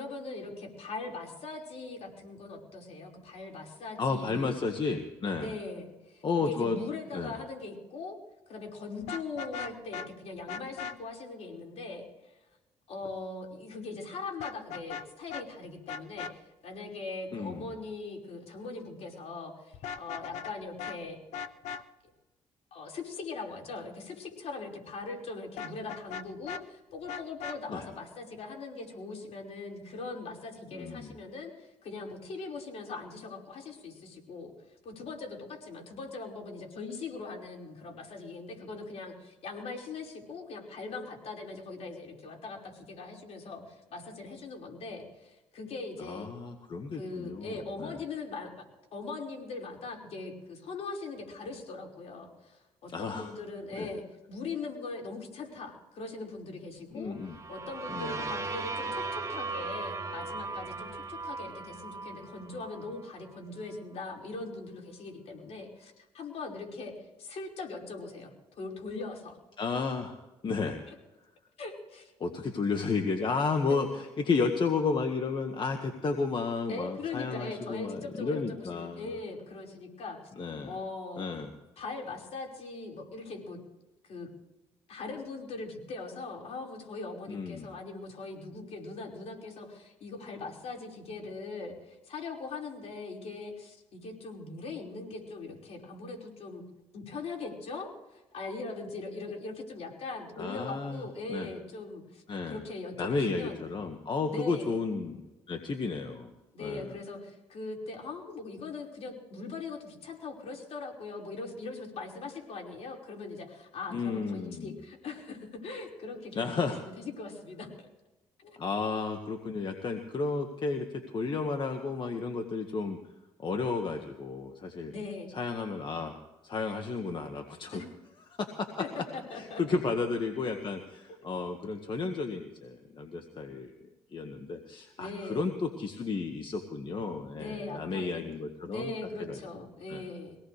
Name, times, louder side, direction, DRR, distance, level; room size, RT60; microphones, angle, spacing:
voice 1, 0.0-4.5 5.4-8.2 8.5-12.1 12.9-16.3 16.6-21.2 22.7-34.5 34.8-46.3 46.9-48.7 48.9-54.0 54.3-57.1 57.5-66.9 67.2-68.3 68.6-69.4 71.6-72.1 73.7-73.8 76.7-80.2 80.7-81.3 81.8-83.6 84.0-84.3 84.9-96.6 96.9-103.6 104.3-104.8 106.5-117.7 118.4-118.6 124.9-125.3 127.7-127.9 128.8-129.8 135.0-135.5 137.4-138.2 138.7-140.4, left 3 dB, 65° left, 0 dB, 5.1 m, -41 dB
voice 2, 4.0-5.5 6.2-6.8 7.1-7.3 17.3-17.7 27.7-27.9 30.7-31.1 46.0-47.9 52.9-53.3 53.7-53.9 56.9-57.4 57.9-58.3 69.6-70.2 70.4-70.8 72.2-79.2 80.3-80.8 81.2-81.5 87.3-87.7 100.4-101.5 102.3-102.6 103.0-105.2 105.5-106.3 106.6-107.0 113.9-114.7 116.3-116.8 118.6-123.0 123.4-124.9 125.3-126.1 126.4-127.8 128.3-128.8 129.3-138.9 139.2-140.0, left 4 dB, 45° left, 4 dB, 1.7 m, -33 dB
Vehicle horn car horn honking, 9.0-10.1 10.5-11.0 14.4-15.1 15.3-15.4 15.9-16.3 19.7-20.5 20.8-21.0 21.3-21.8 25.6-26.6 27.1-27.6, left 7 dB, 85° left, 0.8 m, -38 dB
sound 1, 57.2-63.1, right 3 dB, 30° right, 3.3 m, -37 dB
23.5 x 18.0 x 3.4 m, 1.0 s
cardioid pair, 75°, 11 cm